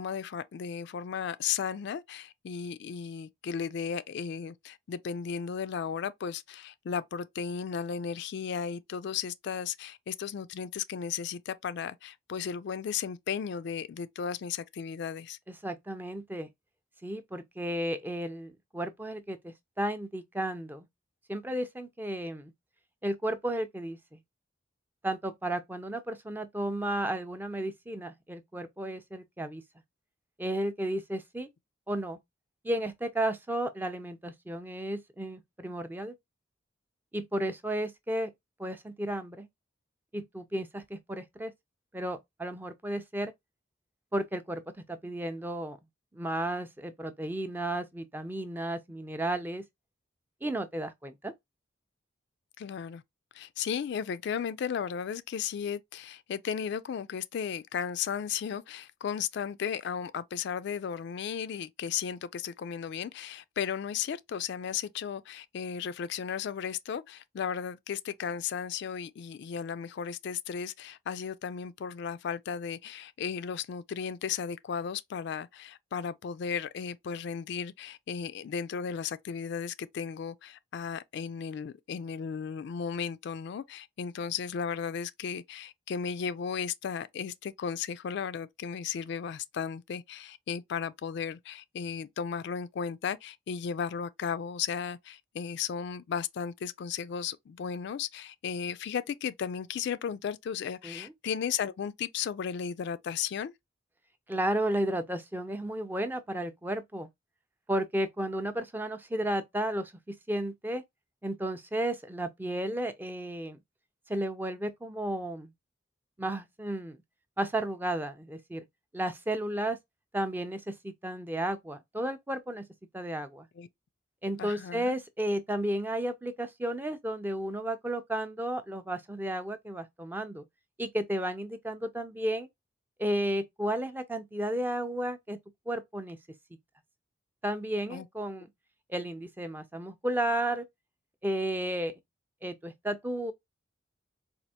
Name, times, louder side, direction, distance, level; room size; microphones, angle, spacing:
voice 1, 0.0-15.4 52.6-53.0 53.3-103.5 123.6-123.7 124.4-124.9 137.9-138.1, left 7 dB, 60° left, 0.3 m, -35 dB
voice 2, 15.5-16.5 17.0-20.9 21.3-22.5 23.0-24.0 25.0-29.6 30.4-31.5 31.9-32.2 32.6-36.1 37.1-38.3 38.6-39.5 40.1-41.5 41.9-43.3 44.1-44.6 44.9-45.8 46.1-49.6 50.4-51.3 100.8-101.1 104.3-107.1 107.7-110.8 111.2-113.6 114.1-115.5 116.2-117.0 117.4-118.6 118.9-119.8 120.1-122.7 122.9-123.5 124.2-130.4 130.8-132.5 133.0-135.4 135.7-136.2 137.4-138.5 138.9-140.6 141.2-141.9 142.4-143.3, right 1 dB, 10° right, 0.4 m, -33 dB
4.3 x 2.4 x 2.7 m
head